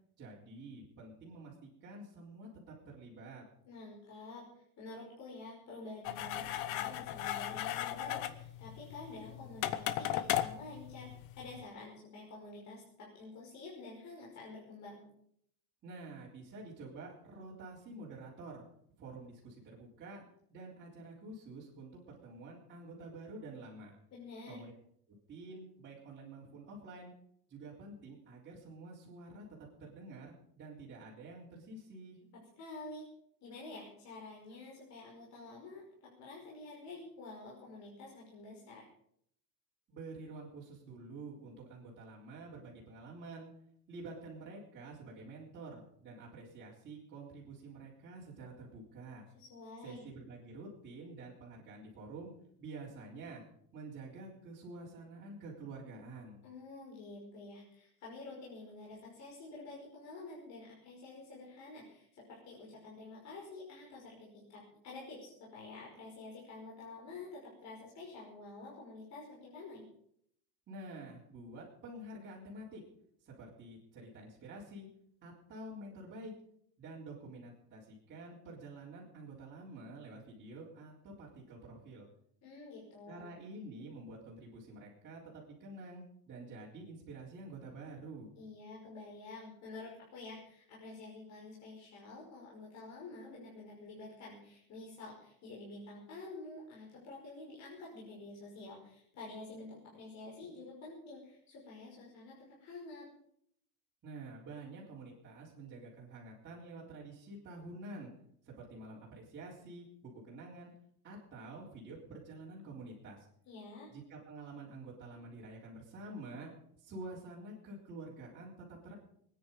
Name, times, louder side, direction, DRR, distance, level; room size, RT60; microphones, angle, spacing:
voice 1, 0.2-3.4 15.8-18.6 19.0-20.2 20.5-23.9 24.5-24.7 25.3-27.1 27.5-29.4 29.8-32.2 39.9-43.5 43.9-49.2 49.8-52.3 52.6-53.4 53.7-56.4 70.7-72.8 73.2-74.9 75.2-76.3 76.8-82.1 83.1-88.3 104.0-108.1 108.4-110.7 111.0-113.3 113.9-116.5 116.8-118.9, right 2 dB, 25° right, -7 dB, 3.8 m, -48 dB
voice 2, 3.6-15.0 24.1-24.6 32.3-33.1 33.4-38.8 49.3-50.0 56.4-69.8 82.4-83.2 88.4-103.1 113.5-113.9, left 3 dB, 35° left, -4 dB, 5.5 m, -49 dB
sound 1, 6.0-11.6, left 13 dB, 85° left, 1.2 m, -37 dB
24.5 x 9.9 x 5.3 m, 0.68 s
cardioid pair, 175°, 44 cm